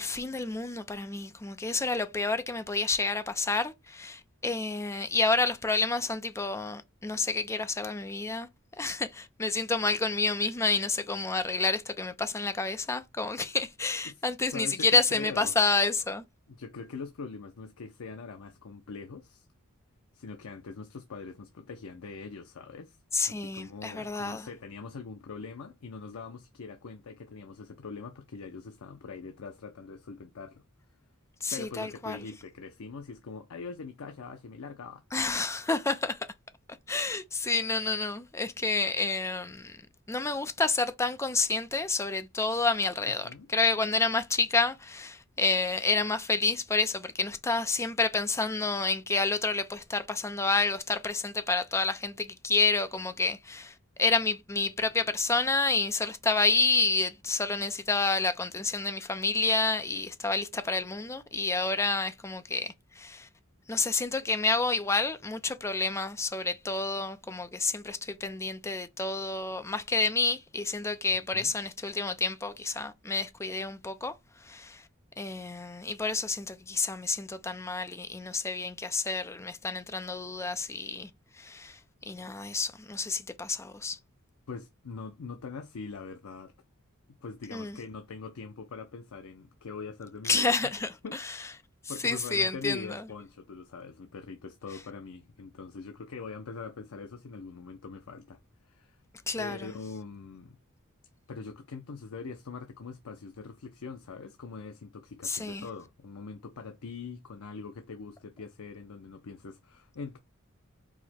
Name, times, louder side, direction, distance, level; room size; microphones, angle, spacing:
voice 1, 0.0-8.5 8.8-16.2 23.1-24.5 31.4-32.2 35.1-36.3 36.9-39.8 40.1-63.3 63.7-74.1 74.4-74.8 75.2-81.1 81.3-84.0 87.5-87.8 90.2-91.4 92.0-93.0 99.3-99.7 105.2-105.7, left 3 dB, 15° left, 0.4 m, -29 dB
voice 2, 14.0-15.5 16.5-19.5 20.1-23.0 23.3-30.6 31.5-35.0 43.2-43.5 71.3-71.5 84.5-86.5 87.2-90.6 91.0-91.2 91.9-98.4 98.7-99.0 99.4-100.6 101.3-110.2, left 4 dB, 75° left, 0.6 m, -42 dB
4.7 x 2.1 x 4.2 m
head